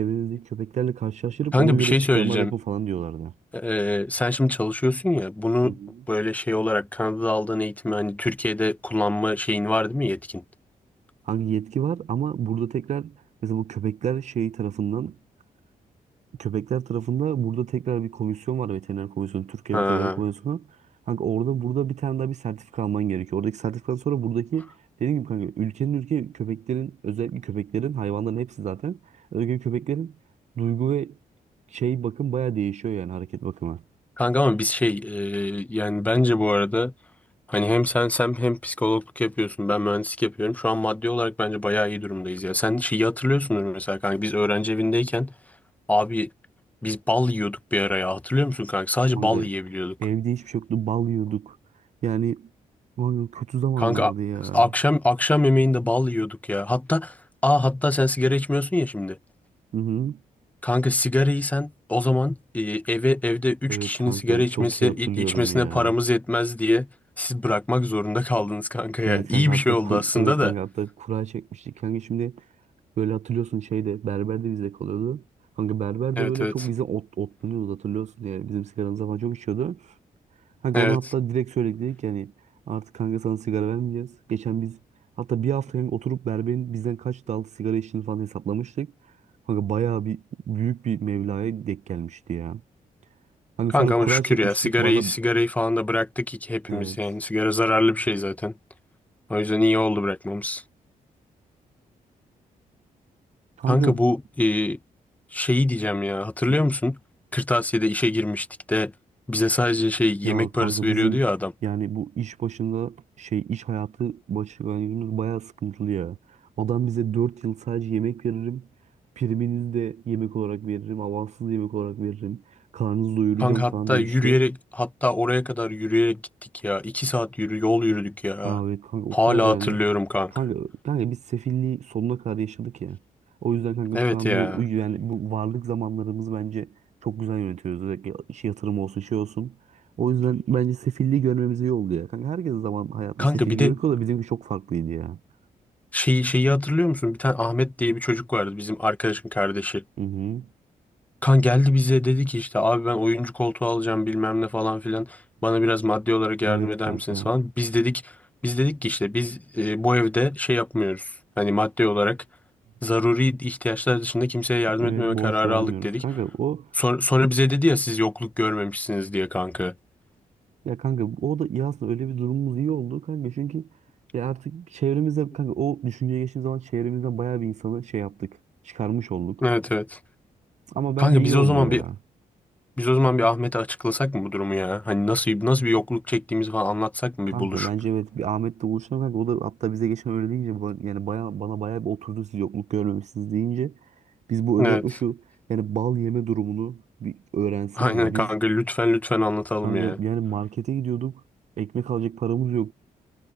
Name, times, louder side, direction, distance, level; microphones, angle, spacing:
voice 1, 0.0-3.3 5.6-5.9 11.3-13.1 13.4-15.2 16.4-20.7 21.1-24.7 25.0-29.0 29.3-30.1 30.6-31.1 31.7-33.8 49.2-49.5 50.0-51.6 52.0-52.5 53.0-54.6 59.7-60.2 63.7-65.9 69.1-72.4 73.0-75.2 75.6-79.9 80.6-82.3 82.7-84.8 85.2-88.9 89.5-92.6 93.6-95.1 96.7-97.0 103.6-104.0 110.2-111.2 111.6-118.7 119.2-122.4 122.7-124.4 128.4-129.8 130.4-133.0 133.4-136.7 137.0-139.6 140.0-145.2 150.0-150.5 156.5-157.3 164.8-166.7 170.6-173.7 174.1-178.4 178.6-179.4 180.7-181.9 187.3-193.7 194.3-195.2 195.5-198.3 199.6-201.2 201.6-202.7, right 9 dB, 50° right, 0.6 m, -27 dB
voice 2, 1.5-2.5 3.5-5.8 6.1-10.4 19.7-20.2 34.2-36.9 37.5-45.3 45.9-46.3 46.8-50.0 53.8-54.1 54.5-57.2 57.4-59.2 60.6-66.9 67.2-70.5 76.2-76.7 80.7-81.0 93.7-98.5 99.3-100.6 103.7-104.8 105.3-107.0 107.3-108.9 109.3-111.5 123.4-126.2 126.6-128.6 129.1-130.3 133.9-134.6 143.2-143.7 145.9-149.8 151.2-158.1 158.4-161.1 161.4-162.2 162.8-166.0 166.8-169.7 179.4-180.0 181.0-181.8 182.8-187.7 194.6-194.8 197.8-200.0, left 2 dB, 10° left, 0.9 m, -23 dB
wide cardioid pair, 145°, 15 cm